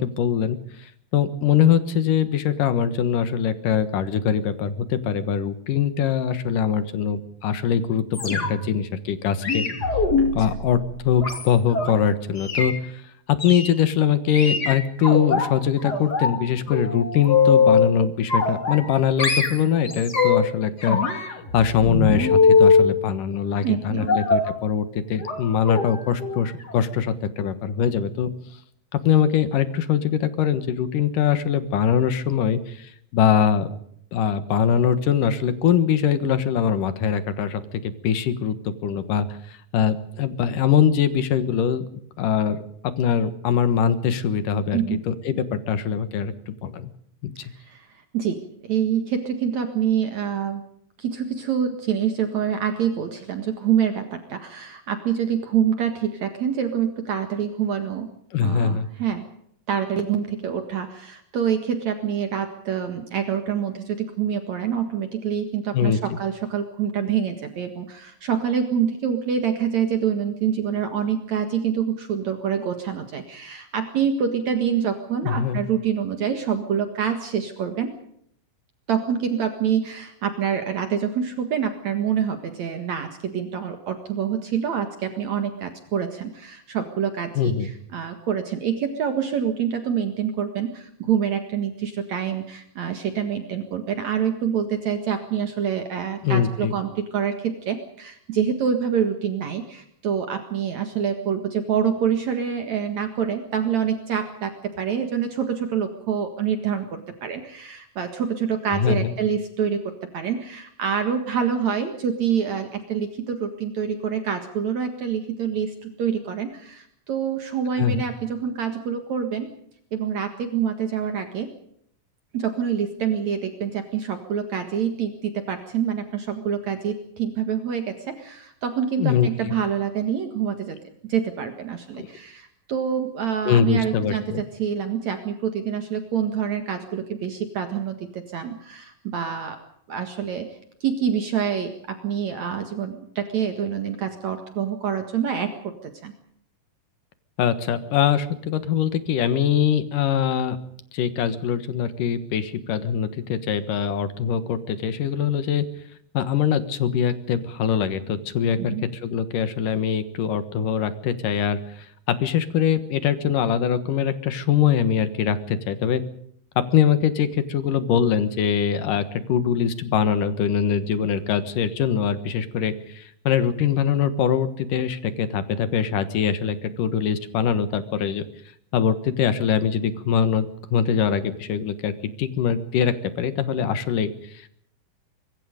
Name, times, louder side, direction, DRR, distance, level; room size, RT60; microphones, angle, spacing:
voice 1, 0.0-9.7 10.3-13.0 13.3-28.3 28.9-33.7 34.1-41.9 42.2-44.8 45.1-46.9 47.2-47.5 58.3-58.9 65.7-66.2 75.2-75.6 87.4-87.7 96.2-96.7 108.7-109.1 117.8-118.0 129.0-129.5 132.0-132.1 133.5-134.4 147.4-150.6 150.9-155.6 156.1-166.0 166.7-178.2 178.7-184.5, left 8 dB, 75° left, 12 dB, 3.0 m, -22 dB
sound 1, 8.1-8.8 9.4-11.9 12.4-12.7 13.4-13.7 14.3-15.5 15.8-16.4 16.7-17.9 18.3-18.9 19.2-20.5 20.8-22.9 24.1-24.5 25.2-25.4 25.7-25.9 26.2-26.4 26.7-26.8, left 5 dB, 30° left, 3.1 m, -21 dB
voice 2, 23.6-24.2 44.7-45.0 47.6-47.9 48.1-50.6 51.0-58.1 58.4-59.2 59.7-77.9 78.9-119.5 119.9-121.5 122.3-130.8 131.1-139.6 139.9-140.5 140.8-146.1 158.6-158.8, right 8 dB, 60° right, 7 dB, 2.9 m, -26 dB
24.5 x 23.5 x 5.2 m, 0.69 s
omnidirectional pair, 3.9 m